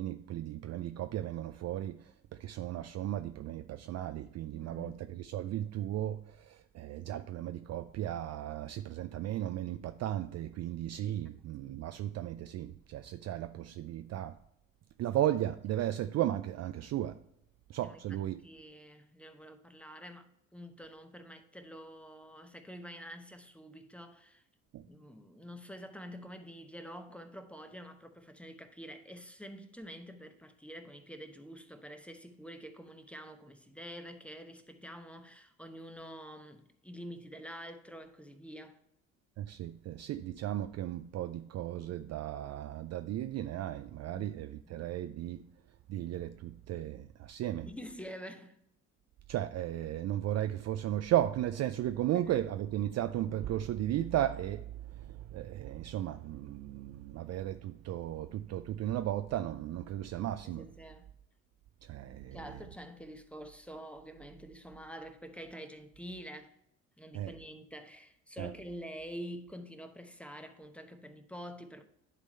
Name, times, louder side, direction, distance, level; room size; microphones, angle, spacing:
voice 1, 0.0-14.4 15.0-17.2 17.7-18.4 24.7-24.8 39.4-45.5 45.9-47.7 49.3-60.7 61.8-62.4 67.1-67.3 68.4-68.5, right 12 dB, 40° right, 0.4 m, -35 dB
voice 2, 4.5-5.1 17.8-24.4 24.8-38.8 47.7-48.6 60.4-61.1 62.1-66.5 67.0-71.8, equal, 5° left, 0.9 m, -47 dB
11.0 x 3.7 x 4.2 m
hypercardioid pair, 60°, 41 cm